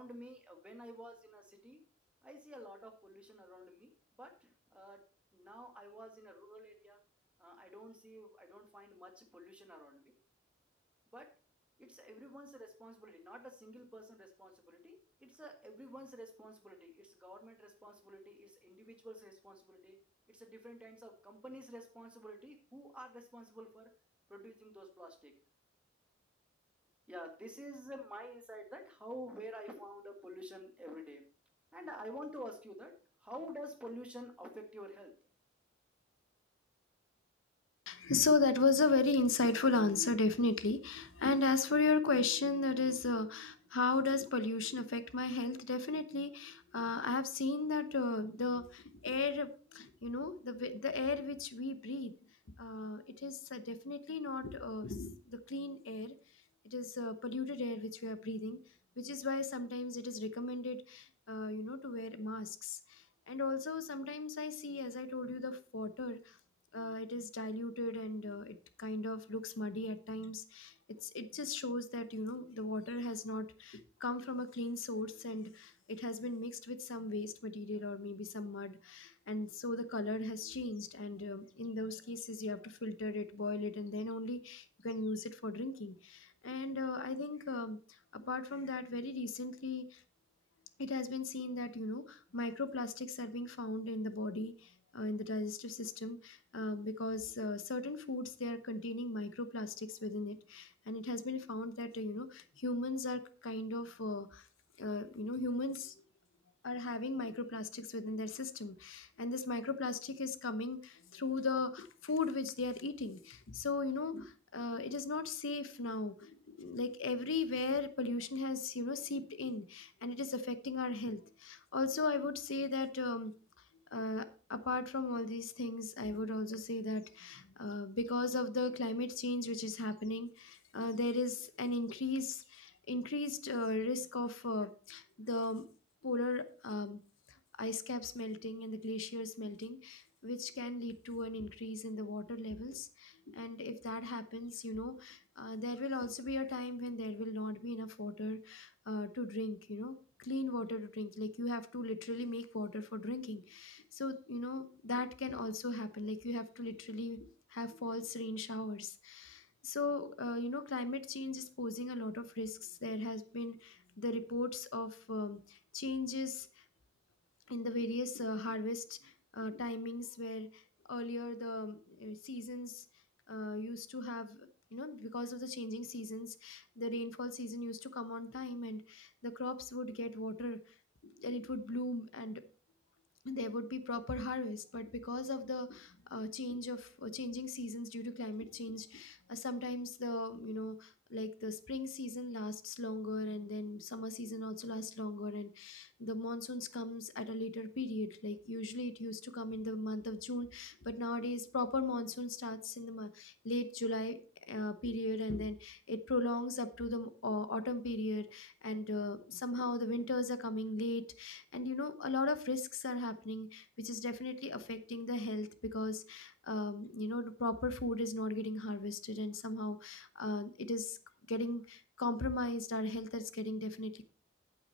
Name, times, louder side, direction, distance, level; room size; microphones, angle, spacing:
voice 1, 0.0-1.8 2.2-3.9 4.2-5.0 5.3-7.0 7.4-10.0 11.1-11.3 11.8-19.9 20.3-23.9 24.3-25.3 27.1-31.2 31.7-32.9 33.2-35.1, equal, 5° right, 1.7 m, -50 dB
voice 2, 37.9-52.1 52.6-56.1 56.7-58.6 59.0-66.2 66.7-70.7 71.0-87.8 88.1-90.0 90.8-94.5 94.9-104.4 104.8-105.9 106.6-123.3 123.9-124.2 124.5-135.6 136.0-137.0 137.6-166.5 167.5-170.5 170.9-172.8 173.3-174.4 174.7-180.6 181.0-182.4 183.2-204.2 204.5-221.0 221.3-224.0, left 2 dB, 90° left, 0.9 m, -37 dB
8.7 x 8.1 x 4.2 m
head